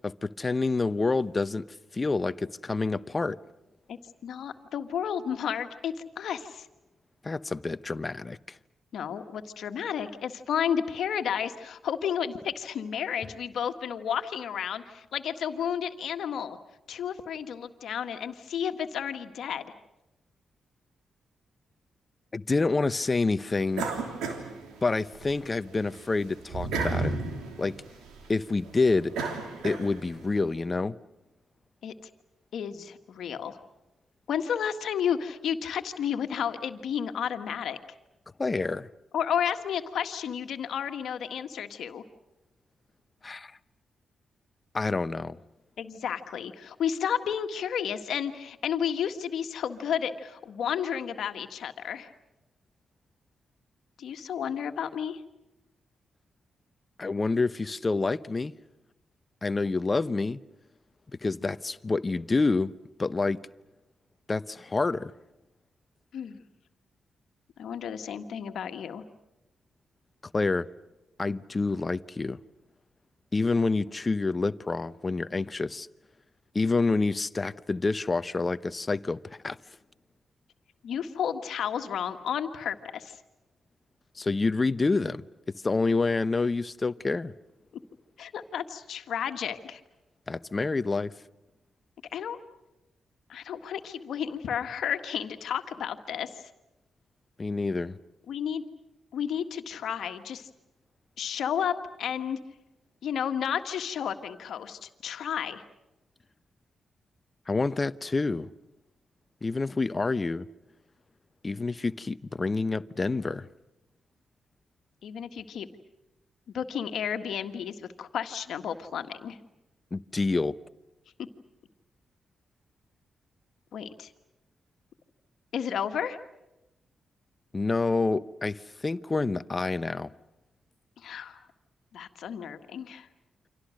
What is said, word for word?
of pretending the world doesn't feel like it's coming apart. It's not the world, Mark. It's us. That's a bit dramatic. No, what's dramatic is flying to paradise, hoping it would fix a marriage we've both been walking around like it's a wounded animal, too afraid to look down and, and see if it's already dead. I didn't want to say anything, but I think I've been afraid to talk about it. Like, if we did, it would be real, you know? It is real. When's the last time you, you touched me without it being automatic? Claire. Or, or ask me a question you didn't already know the answer to. I don't know. Exactly. We stopped being curious, and, and we used to be so good at wondering about each other. Do you still wonder about me? I wonder if you still like me. I know you love me, because that's what you do, but, like, that's harder. Hmm. I wonder the same thing about you. Claire, I do like you. Even when you chew your lip raw when you're anxious. Even when you stack the dishwasher like a psychopath. You fold towels wrong on purpose. So you'd redo them. It's the only way I know you still care. That's tragic. That's married life. Like, I don't... I don't want to keep waiting for a hurricane to talk about this. Me neither. We need... We need to try. Just show up and... You know, not just show up and coast. Try. I want that too. Even if we argue. Even if you keep bringing up Denver. Even if you keep booking Airbnbs with questionable plumbing. Deal. Wait. Is it over? No, I think we're in the eye now. That's unnerving.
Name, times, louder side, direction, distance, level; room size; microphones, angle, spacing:
voice 1, 0.0-1.7 1.9-3.4 7.2-8.6 22.3-23.9 24.8-27.2 27.6-27.8 28.3-29.1 29.6-31.0 38.4-38.9 43.2-43.5 44.7-45.4 57.0-58.5 59.4-60.4 61.2-62.7 63.0-63.4 64.3-65.1 70.3-70.7 71.2-72.4 73.3-75.9 76.5-79.2 79.4-79.6 84.2-85.2 85.6-87.3 90.3-91.1 97.4-98.0 107.5-108.5 109.4-110.5 111.4-113.5 119.9-120.6 127.5-130.1, left 3 dB, 35° left, 0.9 m, -27 dB
voice 2, 3.9-6.7 8.9-16.6 16.9-19.7 31.8-31.9 32.5-33.6 34.3-37.8 39.1-42.0 45.8-52.1 54.0-55.2 66.1-66.4 67.6-69.0 80.8-83.2 88.2-89.8 92.1-92.4 93.3-96.4 98.3-98.6 99.1-100.5 101.2-102.4 103.0-105.6 115.0-115.7 116.5-119.4 123.7-124.1 125.5-126.2 131.0-131.4 131.9-133.1, left 8 dB, 75° left, 1.6 m, -32 dB
sound 1, 23.7-25.3 25.7-30.3, right 3 dB, 85° right, 3.2 m, -34 dB
29.5 x 25.5 x 6.5 m
supercardioid pair, 45°, 0 cm